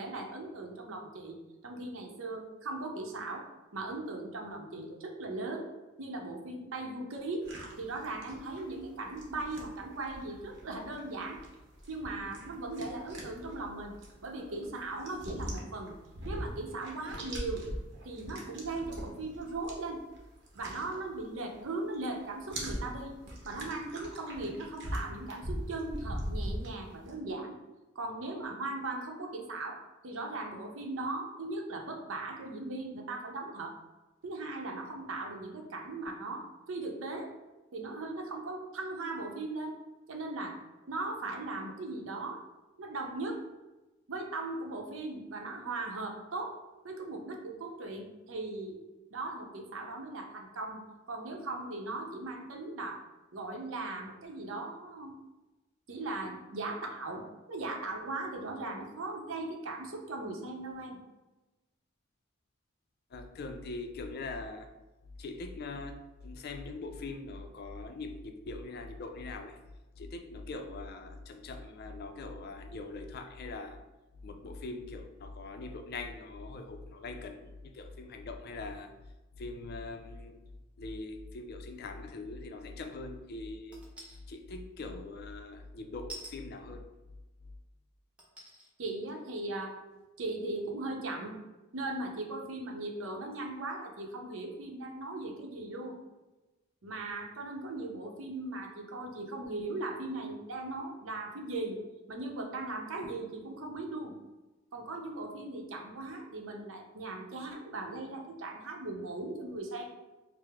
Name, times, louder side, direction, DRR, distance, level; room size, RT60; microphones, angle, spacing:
voice 1, 0.0-1.4 1.6-3.4 3.7-5.7 6.0-7.5 7.8-11.4 11.9-14.0 14.2-15.9 16.2-17.7 18.0-20.0 20.6-23.2 23.4-27.6 27.9-33.7 34.2-37.3 37.7-39.8 40.1-40.6 40.9-42.4 42.8-43.4 44.1-46.6 46.8-48.8 49.1-50.8 51.1-53.0 53.3-55.2 55.9-61.0 88.8-89.7 90.2-91.4 91.7-95.9 96.8-101.8 102.1-104.1 104.7-109.9, right 2 dB, 85° right, 2 dB, 0.7 m, -38 dB
Eating Pineapple Rings, 7.4-21.7 21.9-27.1, equal, 60° right, 0.9 m, -42 dB
voice 2, 63.1-64.7 65.2-69.6 70.0-73.8 74.2-78.9 79.4-80.4 80.8-83.8 84.3-86.8, left 3 dB, 50° left, 6 dB, 0.4 m, -42 dB
sound 1, 83.7-84.2 86.1-86.3 87.3-87.4 88.2-88.7 89.2-89.3, right 2 dB, 5° right, 0.8 m, -46 dB
4.7 x 2.0 x 3.4 m, 1.1 s
head